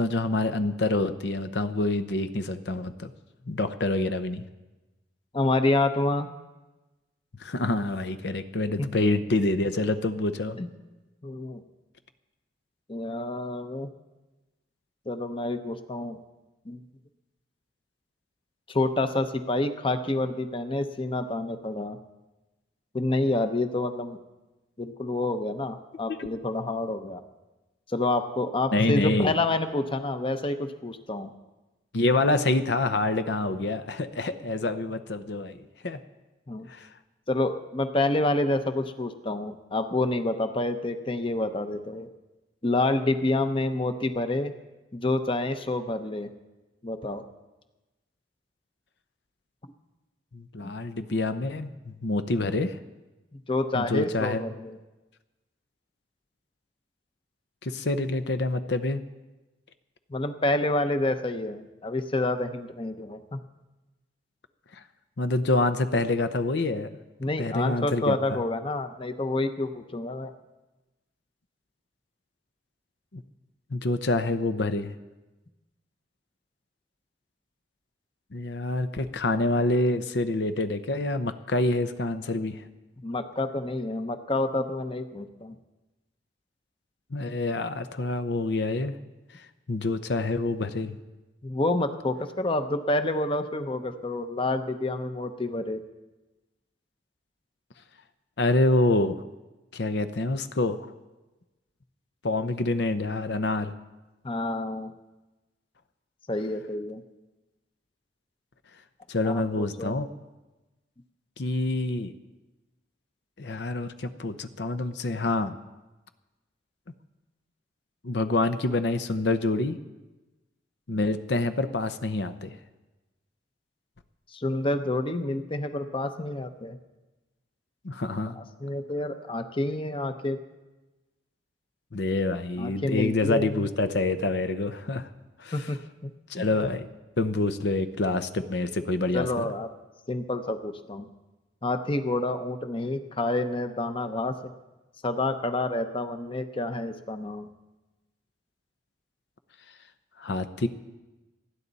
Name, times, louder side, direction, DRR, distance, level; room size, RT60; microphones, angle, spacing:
voice 1, 0.0-3.1 3.5-4.4 7.4-10.6 26.1-26.2 28.7-29.3 31.9-36.0 36.7-36.9 50.3-52.8 53.7-54.4 57.6-59.0 65.2-67.0 67.4-68.4 73.1-73.2 73.7-74.9 78.3-82.6 87.1-88.9 89.7-91.0 98.4-99.2 99.7-100.9 102.2-103.7 109.1-110.1 111.4-112.1 113.4-115.6 118.0-119.8 120.9-122.5 127.8-128.4 131.9-135.1 135.4-135.7 136.3-136.9 137.2-139.5 150.2-150.7, left 2 dB, 65° left, 9 dB, 0.7 m, -27 dB
voice 2, 5.3-6.3 8.8-8.9 10.6-10.7 11.2-11.6 12.9-13.9 15.1-16.2 16.7-16.8 18.7-22.0 22.9-24.2 24.8-27.2 27.9-31.3 36.5-36.7 37.3-42.1 42.6-44.5 44.9-46.3 46.8-47.2 50.6-50.7 53.3-54.8 60.1-63.4 67.2-70.3 83.0-85.5 91.4-95.8 104.2-104.9 106.3-107.0 109.2-110.0 124.3-126.8 128.4-130.4 132.6-133.6 135.5-136.1 139.1-139.7 140.1-141.1 141.6-144.5 145.0-147.5, left 2 dB, 30° left, 8 dB, 0.8 m, -28 dB
28.5 x 9.9 x 4.1 m, 1.1 s
head